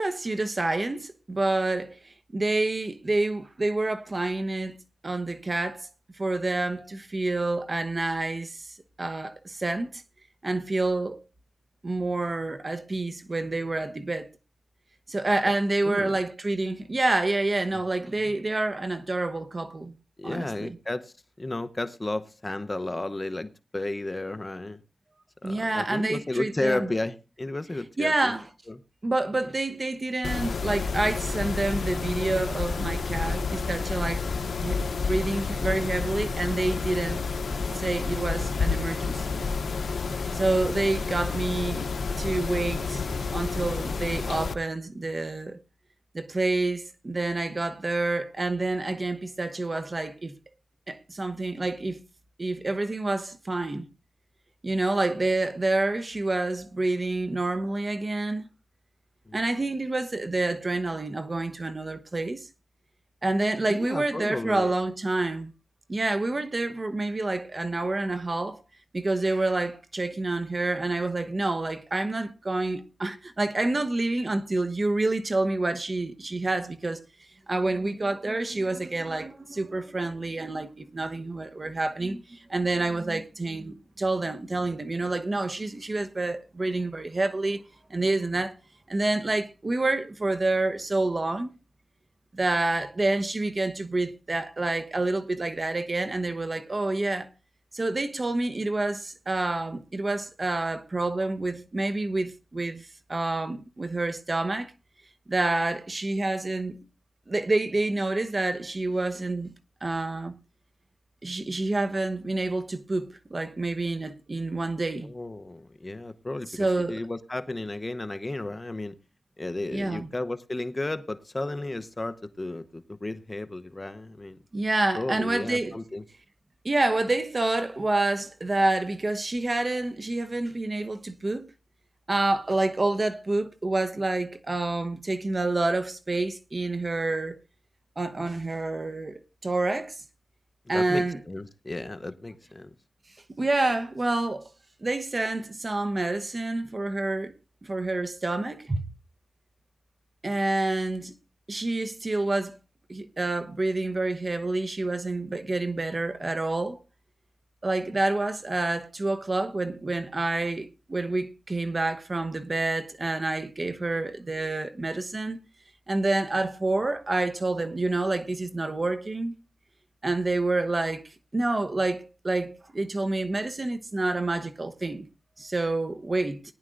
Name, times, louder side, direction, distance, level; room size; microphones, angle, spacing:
voice 1, 0.0-4.8 5.0-5.9 6.2-10.0 10.4-11.2 11.8-14.3 15.1-20.0 20.2-20.8 25.4-26.9 28.0-28.5 29.0-34.2 34.6-37.2 37.7-39.3 40.3-41.9 42.2-43.1 43.3-45.6 46.1-50.3 50.9-52.0 52.4-53.9 54.6-58.5 59.3-62.5 63.2-65.5 65.9-68.6 68.9-77.0 77.5-87.6 87.9-88.5 88.9-91.5 92.3-97.3 97.7-104.7 105.3-106.8 107.3-109.5 109.8-110.3 111.2-115.1 116.5-117.0 119.7-120.1 124.5-125.8 126.6-131.5 132.1-137.4 138.0-139.9 140.7-141.2 143.4-144.5 144.8-147.3 147.6-148.8 150.2-151.1 151.5-152.6 152.9-156.8 157.6-165.4 165.9-169.4 170.0-175.1 175.4-176.4, right 2 dB, 40° right, 1.0 m, -28 dB
voice 2, 15.8-16.2 17.7-17.8 18.3-18.4 20.2-24.8 25.4-28.3 28.7-28.8 59.3-59.4 63.7-64.8 115.0-119.0 119.4-124.4 125.0-126.0 140.7-142.7, left 2 dB, 30° left, 0.8 m, -33 dB
Mechanisms, 30.2-44.5, left 4 dB, 85° left, 0.7 m, -30 dB
19.0 x 10.5 x 2.5 m
wide cardioid pair, 65°, 0 cm